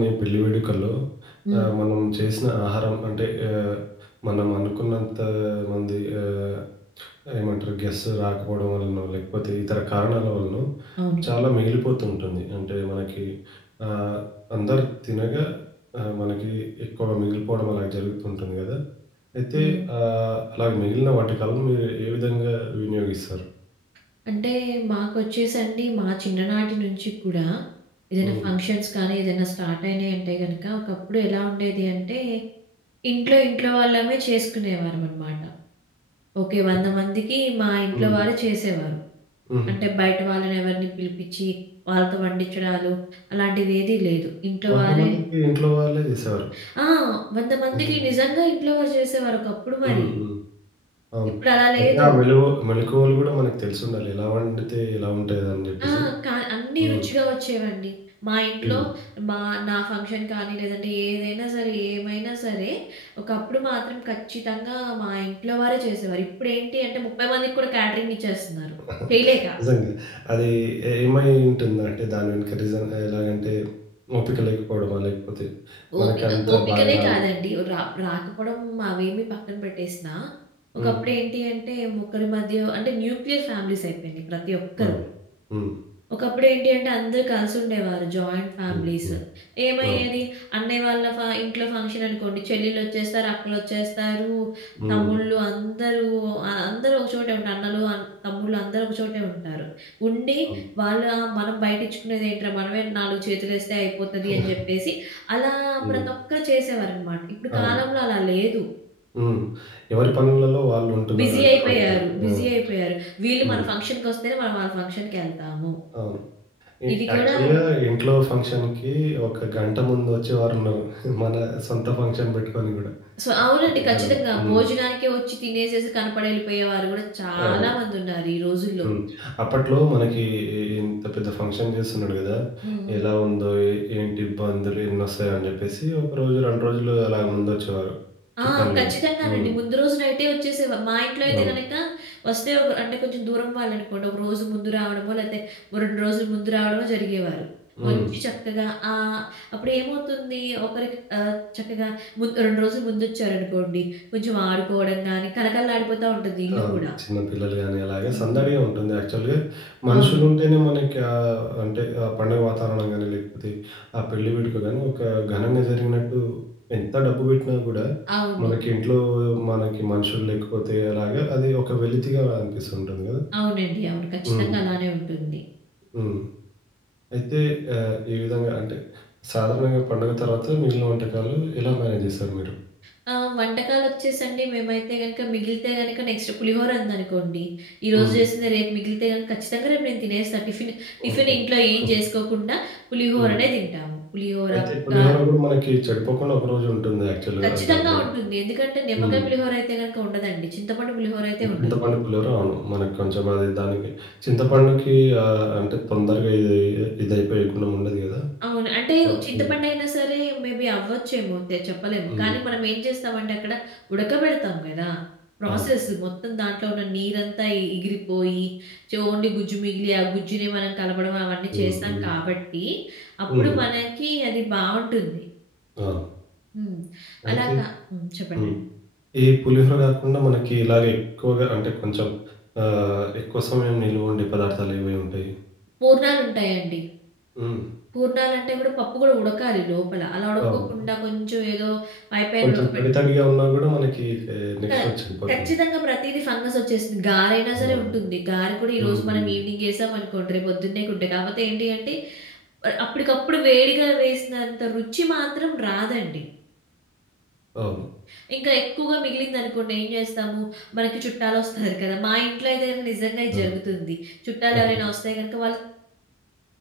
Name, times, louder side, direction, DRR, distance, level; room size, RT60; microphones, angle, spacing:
voice 1, 0.0-3.8 4.2-6.6 7.0-14.2 14.5-15.6 15.9-18.8 19.3-23.4 28.2-28.5 37.9-38.2 39.5-39.8 44.7-46.5 47.7-48.1 49.8-50.3 51.1-51.3 51.8-56.0 56.8-57.1 58.6-58.9 68.9-69.1 69.6-73.7 74.1-77.1 80.7-81.0 84.8-85.0 85.5-85.8 88.7-89.2 89.8-90.0 94.8-95.1 100.5-100.6 104.3-104.5 105.8-106.0 107.5-107.8 109.1-111.7 112.2-112.4 113.4-113.6 115.9-116.2 116.8-122.9 123.2-123.3 123.8-124.6 127.3-127.7 128.8-137.9 138.6-138.9 139.2-139.5 141.2-141.5 147.8-148.1 156.5-166.4 166.7-167.9 168.4-173.2 174.2-174.6 175.9-176.3 177.1-182.5 187.9-188.2 191.0-191.2 193.2-193.4 194.5-198.0 198.9-199.2 201.4-208.3 209.0-209.5 212.1-212.3 215.5-215.7 221.5-222.1 223.3-223.6 225.8-226.0 227.2-227.6 228.3-228.5 229.1-232.1 232.6-235.3 237.4-237.7 240.4-240.6 242.4-245.5 247.6-247.9 248.8-249.3 257.5-257.8 263.3-263.5 264.5-264.6, left 1 dB, 20° right, 0 dB, 1.3 m, -22 dB
voice 2, 11.0-11.3 19.5-19.9 24.3-27.6 28.1-32.4 33.0-35.5 36.3-39.0 39.7-41.6 41.9-43.0 43.3-45.2 46.5-50.1 51.4-52.1 55.8-57.9 58.2-68.8 69.1-69.6 75.9-76.1 76.5-80.3 80.8-85.0 86.1-108.7 111.1-115.8 116.9-117.6 123.2-128.9 132.6-133.1 138.4-147.5 147.8-156.9 158.1-158.5 159.9-160.2 168.1-168.6 173.3-175.4 183.1-194.6 194.9-195.1 197.4-201.9 208.4-215.0 215.4-225.2 226.5-228.6 235.8-236.9 237.9-242.6 244.7-244.9 245.3-252.4 252.6-256.3 258.1-265.6, right 2 dB, 50° right, 1 dB, 0.7 m, -23 dB
5.9 x 5.3 x 3.9 m, 0.69 s
head